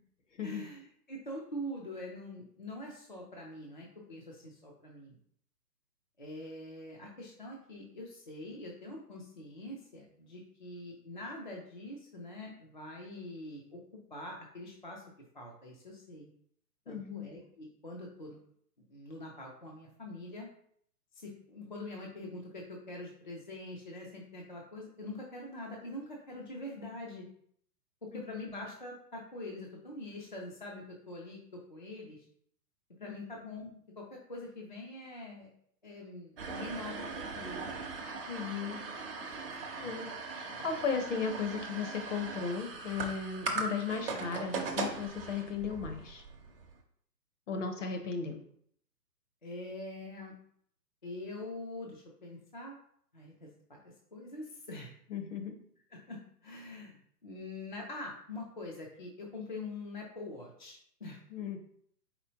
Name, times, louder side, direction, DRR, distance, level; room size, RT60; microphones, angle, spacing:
voice 1, 0.4-5.2 6.2-13.8 14.1-15.0 15.3-16.3 16.9-18.4 18.9-20.5 21.1-27.2 28.0-32.3 33.0-35.5 35.8-37.7 39.6-40.2 40.4-40.7 49.4-50.3 51.0-52.8 53.1-54.9 55.9-61.2, left 1 dB, 30° left, -2 dB, 0.4 m, -44 dB
voice 2, 16.9-17.3 28.1-28.2 33.0-33.1 38.3-38.8 39.7-40.1 40.3-46.2 47.5-48.4 55.1-55.5 61.3-61.6, left 6 dB, 50° left, 5 dB, 0.8 m, -36 dB
sound 1, 36.4-46.7, right 4 dB, 35° right, 0.7 m, -39 dB
4.3 x 4.0 x 2.7 m, 0.64 s
figure-of-eight pair, 135°, 49 cm